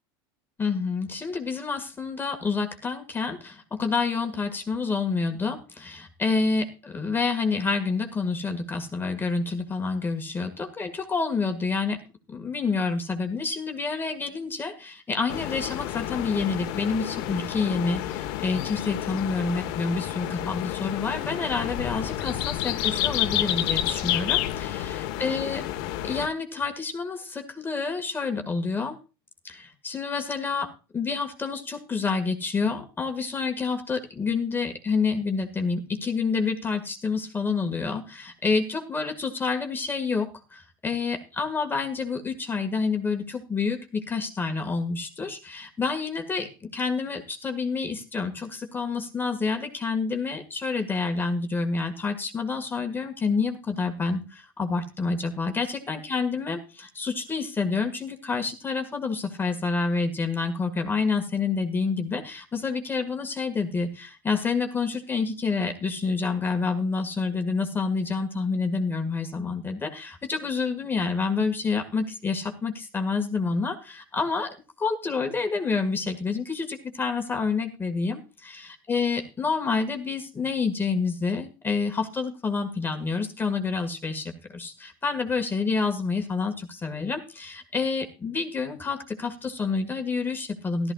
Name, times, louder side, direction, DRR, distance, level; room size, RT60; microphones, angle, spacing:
voice 1, 0.6-12.0 12.3-25.6 26.0-29.0 29.4-90.9, left 4 dB, 15° left, 5 dB, 1.9 m, -28 dB
sound 1, 15.3-26.3, left 13 dB, 65° left, 1.3 m, -30 dB
15.0 x 13.0 x 2.4 m, 0.32 s
supercardioid pair, 110°, 12 cm